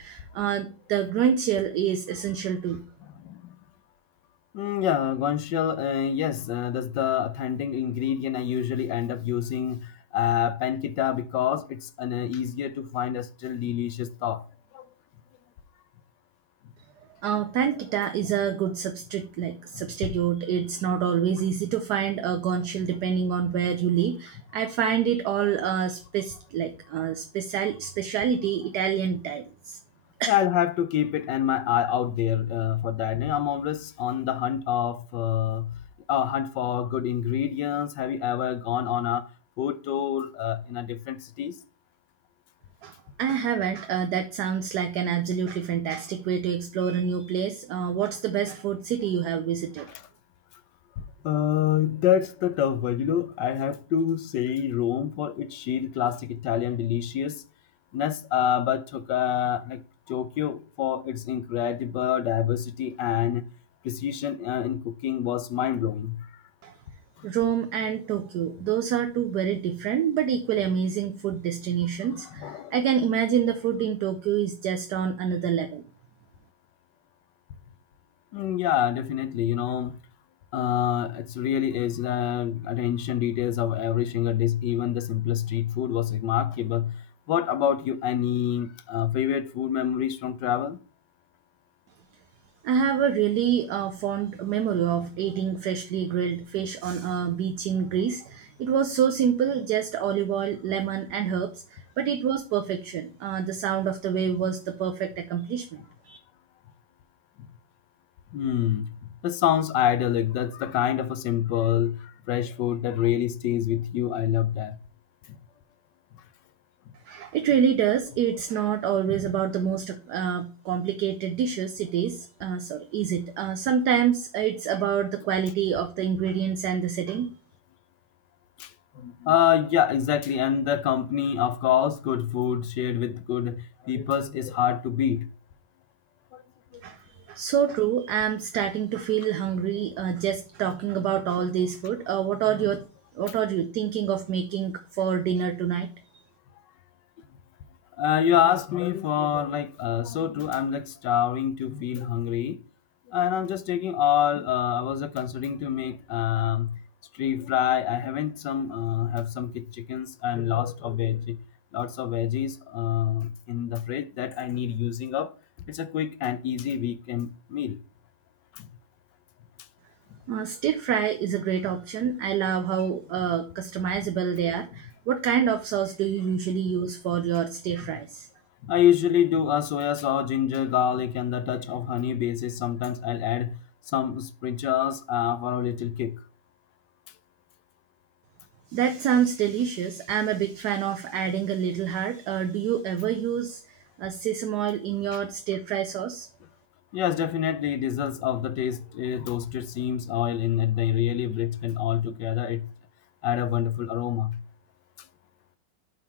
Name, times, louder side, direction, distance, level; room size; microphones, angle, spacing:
voice 1, 0.0-2.8 17.2-29.8 30.2-30.3 42.8-49.9 66.6-66.8 67.2-75.8 92.6-106.2 117.1-127.3 136.8-142.8 143.1-145.9 170.3-178.3 188.7-196.3, right 8 dB, 70° right, 1.2 m, -27 dB
voice 2, 3.2-3.5 4.5-14.4 14.7-14.8 19.7-19.8 30.3-35.8 36.1-39.3 39.6-41.5 51.2-57.4 57.9-59.8 60.1-63.4 63.8-66.3 72.4-72.7 78.3-80.0 80.5-90.8 107.4-107.5 108.3-114.8 128.6-135.3 136.3-136.4 136.7-136.8 142.6-142.7 148.0-152.6 153.1-156.8 157.1-161.4 161.7-165.3 165.7-167.8 168.5-168.7 178.6-183.6 183.9-186.2 196.9-202.7 203.2-204.4, left 10 dB, 75° left, 1.3 m, -26 dB
10.5 x 3.8 x 4.2 m
omnidirectional pair, 2.0 m